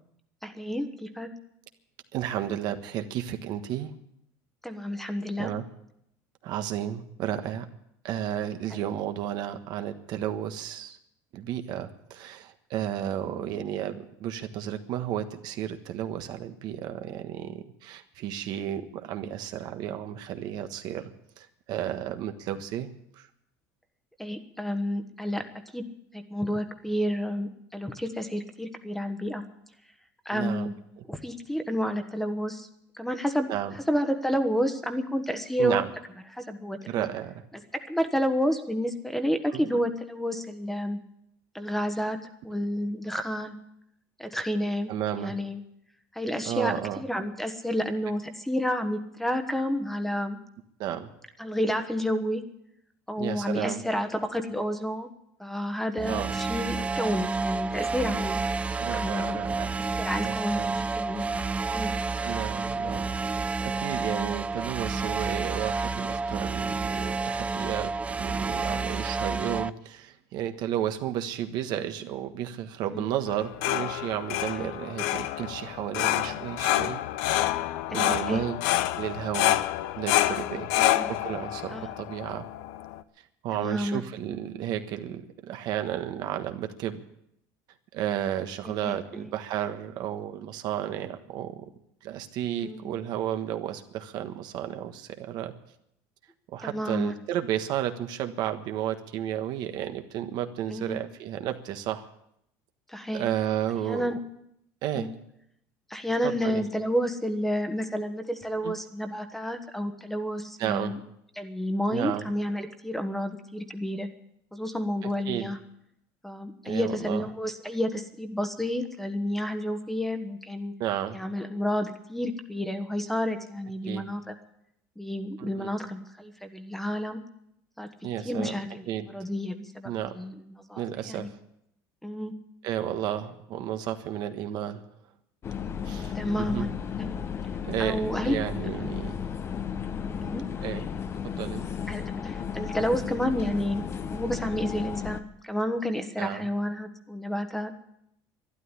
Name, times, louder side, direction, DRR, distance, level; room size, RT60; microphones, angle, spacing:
voice 1, 0.4-1.3 4.6-5.5 8.7-8.8 13.4-13.5 24.2-25.4 25.7-25.8 26.1-29.4 30.2-30.7 31.1-32.7 32.9-33.5 33.9-35.8 36.3-37.0 37.9-41.0 41.5-42.2 42.4-43.5 44.2-45.6 46.1-50.4 51.4-52.4 53.1-55.1 55.4-58.4 58.9-59.4 60.0-61.4 61.7-61.9 72.9-73.1 74.6-74.7 77.9-78.4 80.8-81.1 81.7-81.9 83.5-84.0 88.6-89.2 92.6-92.9 96.6-97.2 100.7-101.0 102.9-103.2 103.8-104.2 104.9-105.1 105.9-111.0 111.4-114.1 114.5-115.6 116.2-120.7 121.1-124.3 125.0-127.2 127.8-127.9 128.2-128.9 129.1-131.3 132.0-132.3 136.1-136.7 137.0-137.2 137.8-138.4 140.2-140.4 141.9-143.8 144.1-147.8, equal, 5° left, 8 dB, 1.3 m, -30 dB
voice 2, 2.1-3.9 5.4-5.6 6.4-7.7 8.0-11.0 11.3-21.1 21.4-23.3 30.3-30.7 33.5-33.7 35.6-35.9 36.9-37.4 39.5-39.7 44.9-45.3 46.4-47.0 50.8-51.1 53.2-53.8 56.1-56.4 58.8-59.8 60.2-60.8 62.2-67.9 68.2-77.0 77.9-78.6 78.9-79.6 80.0-80.7 81.1-82.4 83.4-87.0 87.9-91.6 92.0-95.5 96.5-102.1 103.1-104.1 104.8-105.1 106.2-106.6 108.6-108.7 110.6-111.0 111.9-112.3 115.0-115.5 116.6-117.2 120.8-121.2 123.8-124.1 125.4-125.7 128.0-128.6 128.9-129.1 129.8-130.1 130.8-131.3 132.6-134.8 135.8-136.7 137.6-139.2 140.6-140.9 141.2-141.7 146.2-146.5, right 11 dB, 60° right, 8 dB, 1.3 m, -32 dB
sound 1, 56.0-69.7, right 4 dB, 15° right, 0.5 m, -30 dB
sound 2, 73.3-83.0, left 13 dB, 80° left, 0.8 m, -28 dB
sound 3, 135.4-145.2, left 7 dB, 30° left, 0.9 m, -34 dB
12.5 x 11.0 x 9.9 m, 0.76 s
cardioid pair, 130°, 8 cm